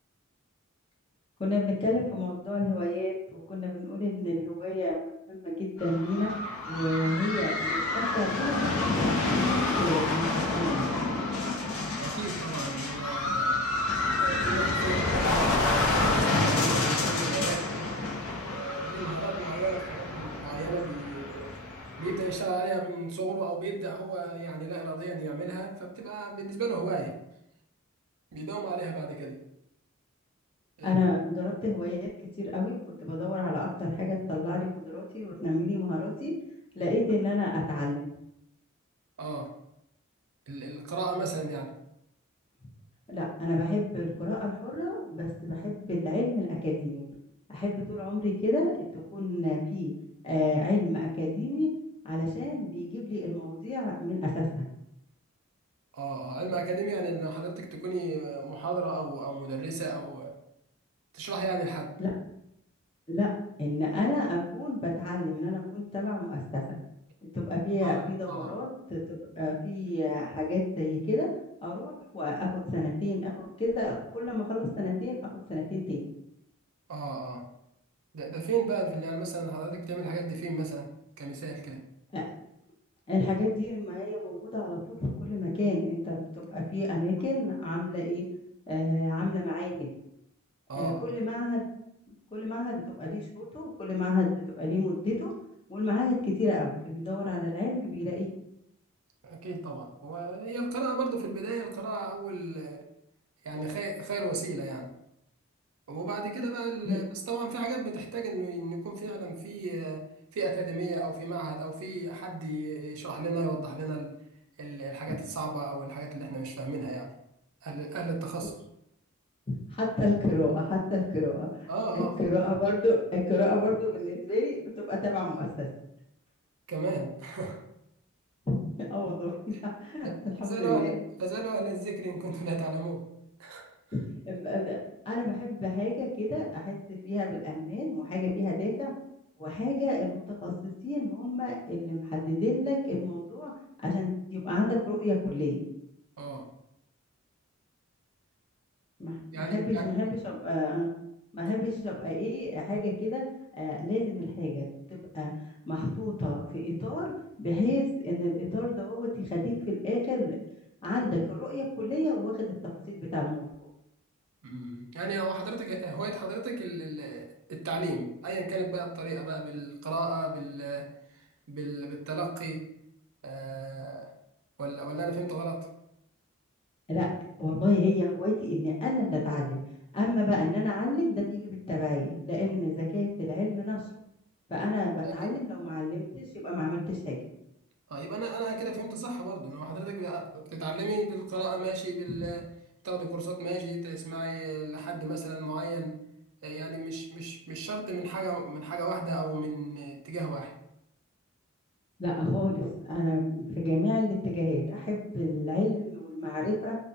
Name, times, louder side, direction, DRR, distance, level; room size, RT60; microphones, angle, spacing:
voice 1, 1.4-6.3 6.6-10.8 30.8-32.1 32.4-36.3 36.7-38.1 43.1-47.1 47.5-49.9 50.2-51.7 52.0-54.7 62.0-62.1 63.1-63.3 63.6-66.6 67.3-71.3 71.6-75.2 75.5-76.0 82.1-82.2 83.1-88.2 88.7-89.9 90.8-91.7 92.3-95.3 95.7-98.3 106.8-107.0 119.7-121.5 121.9-125.7 128.5-128.6 128.9-129.4 129.8-131.0 133.9-134.0 134.3-134.8 135.1-138.9 139.4-140.5 140.8-143.5 143.8-145.6 149.0-150.9 151.3-153.2 153.5-155.3 155.7-157.1 157.4-160.4 160.8-162.5 162.9-163.5 176.9-177.1 177.4-179.6 179.9-183.8 184.5-187.2 202.0-206.8, left 2 dB, 25° left, -3 dB, 0.6 m, -30 dB
sound 1, 5.8-22.4, left 2 dB, 80° left, 0.6 m, -29 dB
voice 2, 12.0-13.6 14.2-17.7 18.4-21.5 22.0-27.2 28.3-29.4 30.8-31.0 39.2-39.5 40.5-41.7 55.9-60.3 61.1-61.9 67.8-68.5 76.9-77.5 78.1-80.9 81.2-81.8 90.7-90.9 99.2-102.8 103.4-104.9 105.9-110.0 110.3-114.2 114.6-117.1 117.6-118.5 121.7-122.2 126.7-127.6 130.0-130.9 131.2-133.1 133.4-133.7 146.2-146.5 149.3-149.9 164.4-170.9 171.5-172.7 173.2-174.1 174.6-175.7 185.0-185.3 187.9-192.5 192.8-196.0 196.4-200.5, right 3 dB, 85° right, 3 dB, 0.5 m, -34 dB
2.4 x 2.3 x 2.5 m, 0.80 s
head